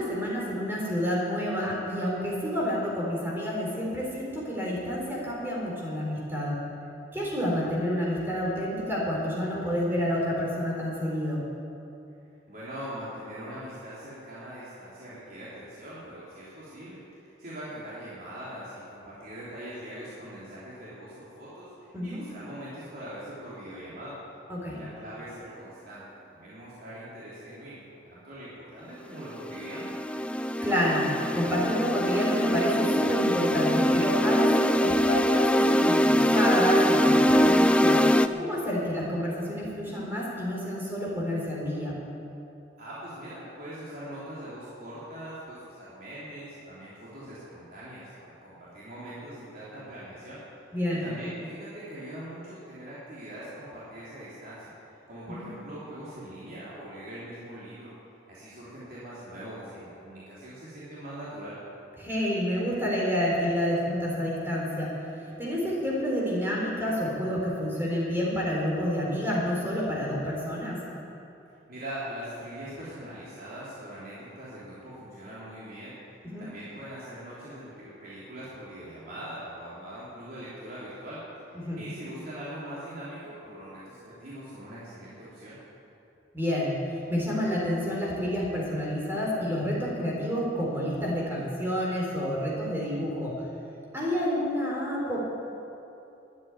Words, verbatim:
semanas en una ciudad nueva y aunque sigo hablando con mis amigas de siempre, siento que la distancia cambia mucho en la amistad. ¿Qué ayuda a mantener una amistad auténtica cuando ya no podés ver a la otra persona tan seguido? Bueno, mantener una amistad cercana a distancia requiere atención, pero sí es posible. Sirve agendar llamadas y compartir detalles diarios con mensajes de voz o fotos y Ujú. buscar momentos para verse por videollamada. Ok. Y la clave es ser constante, también mostrar interés genuino, tanto en lo importante como en lo cotidiano. Claro, compartir lo cotidiano me parece súper importante, pero a veces ¿cómo hacer que las conversaciones fluyan más y no sean solo ponerse al día? Ah, pues mira, puedes usar notas de voz cortas, puedes usar memes y también fotos espontáneas para compartir momentos sin tanta planeación. Y Bien. también fíjate que ayuda mucho tener actividades compartidas a distancia, como por Ujú. ejemplo juegos en línea o leer el mismo libro. Así surgen temas nuevos y la comunicación se siente más natural. Hey, me gusta la idea de actividades juntas a distancia. ¿Tenés ejemplos de dinámicas o juegos que funcionen bien para grupos de amigas, no solo para dos personas? Mira, las trivias personalizadas o anécdotas de grupo funcionan muy bien. Ujú. También pueden hacer noches de pe- películas por videollamada o armar un club de lectura virtual. Y Ujú. si buscan algo más dinámico, pues los retos creativos son una excelente opción. Bien, me llaman la atención las trivias personalizadas y los retos creativos como listas de canciones o retos de dibujo. ¿Hay alguna app o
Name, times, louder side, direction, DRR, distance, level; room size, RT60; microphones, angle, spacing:
voice 1, 0.0-6.6 7.1-11.4 21.9-22.2 24.5-24.8 30.6-38.0 38.4-42.0 50.7-51.0 55.3-55.5 62.0-64.9 65.4-70.8 76.2-76.5 81.5-81.8 86.3-86.7 87.1-93.4 93.9-95.2, equal, 15° right, -4 dB, 3.9 m, -29 dB
voice 2, 12.5-24.2 24.7-29.9 42.8-54.7 55.1-57.9 58.3-61.6 71.7-81.2 81.5-85.6, right 1 dB, 55° right, -9 dB, 3.4 m, -42 dB
sound 1, 29.2-38.3, equal, 5° left, 0.4 m, -23 dB
12.0 x 9.9 x 9.7 m, 2.8 s
head